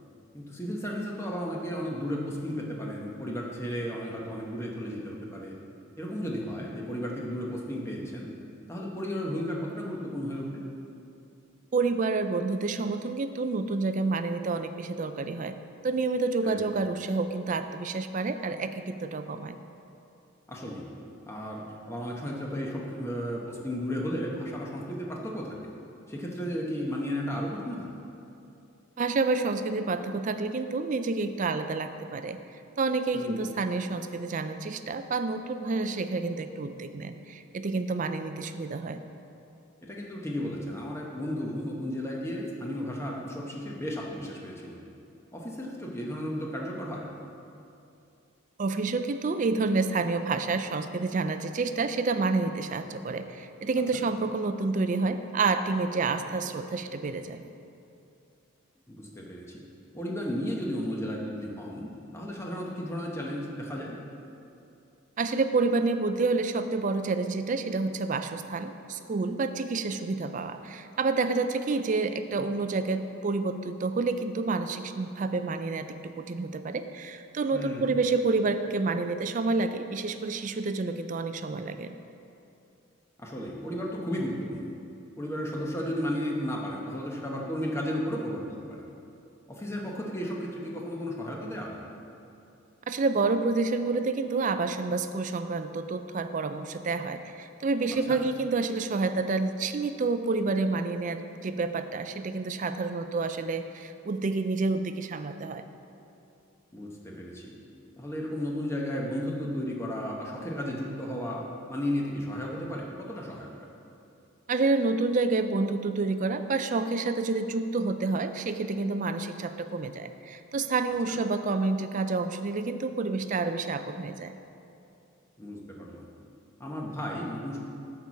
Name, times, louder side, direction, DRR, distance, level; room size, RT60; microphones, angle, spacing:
voice 1, 0.3-5.6 6.0-8.3 8.7-10.6 16.4-16.7 20.5-20.8 21.3-25.7 26.1-27.9 33.1-33.4 39.8-44.8 45.3-47.0 53.9-54.0 58.9-59.6 59.9-64.0 77.5-77.9 83.2-84.7 85.2-88.8 89.5-91.8 98.1-98.2 106.7-107.5 108.0-113.5 125.4-126.0 126.6-127.6, equal, 15° left, -2 dB, 1.0 m, -34 dB
voice 2, 11.7-15.6 15.8-19.6 29.0-32.4 32.8-39.0 48.6-57.4 65.2-81.9 92.9-105.7 114.5-124.3, right 3 dB, 40° right, 9 dB, 0.4 m, -29 dB
8.2 x 4.8 x 7.0 m, 2.7 s
head